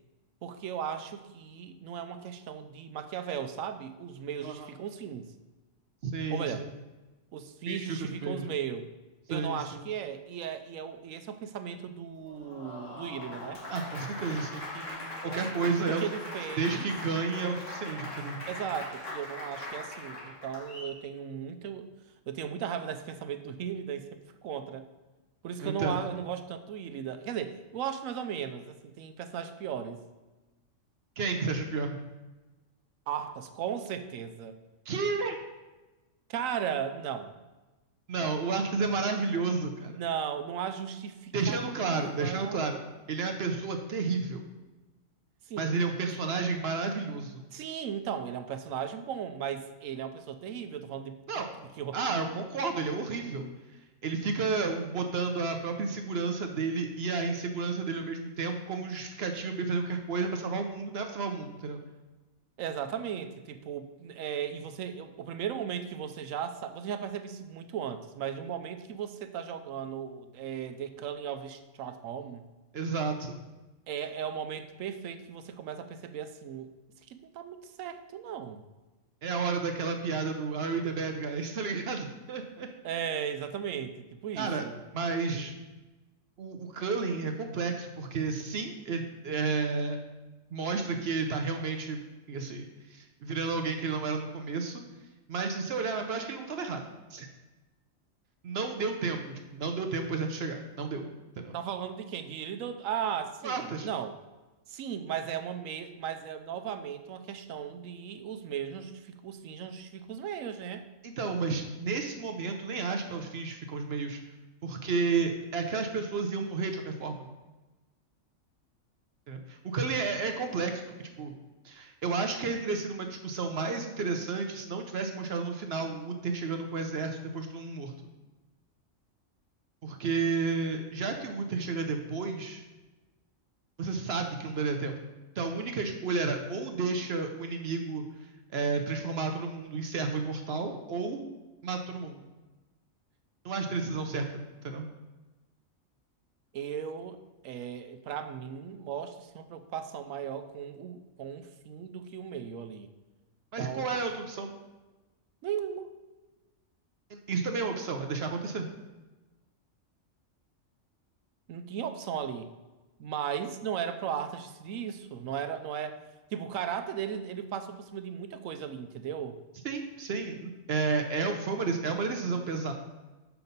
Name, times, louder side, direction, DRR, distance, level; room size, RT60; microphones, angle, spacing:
voice 1, 0.4-5.3 6.3-6.7 7.3-8.9 9.3-13.6 14.7-16.9 18.5-21.9 22.3-24.9 25.4-30.0 33.1-34.6 36.3-37.3 38.2-38.3 40.0-42.6 45.5-45.8 47.5-51.2 51.6-52.0 62.6-72.5 73.9-76.7 77.1-78.6 82.8-84.8 101.5-104.2 104.7-110.9 146.5-147.2 147.4-152.9 153.6-154.0 155.4-155.9 161.5-162.5 163.0-166.0 166.3-169.4, right 8 dB, 90° right, 9 dB, 1.0 m, -36 dB
voice 2, 6.0-6.7 7.7-8.4 9.3-9.8 13.7-16.0 16.6-18.4 25.6-26.0 31.2-32.0 34.9-35.4 38.1-40.0 41.3-42.8 43.1-44.4 45.6-47.4 51.3-51.5 51.9-53.5 54.0-61.8 72.7-73.4 79.2-82.7 84.4-84.6 84.9-85.5 86.4-90.0 90.5-92.0 92.3-94.8 95.3-97.3 98.4-101.5 103.4-103.9 111.0-114.2 114.6-117.3 119.3-121.3 121.6-127.9 129.8-132.6 133.8-134.9 135.4-138.0 138.5-141.2 141.6-142.2 143.4-144.9 153.5-154.5 157.1-158.7 169.6-172.7, right 4 dB, 60° right, 5 dB, 0.8 m, -32 dB
Applause, 12.3-21.0, left 2 dB, 70° left, 2.0 m, -41 dB
7.0 x 5.7 x 4.0 m, 1.1 s
omnidirectional pair, 1.4 m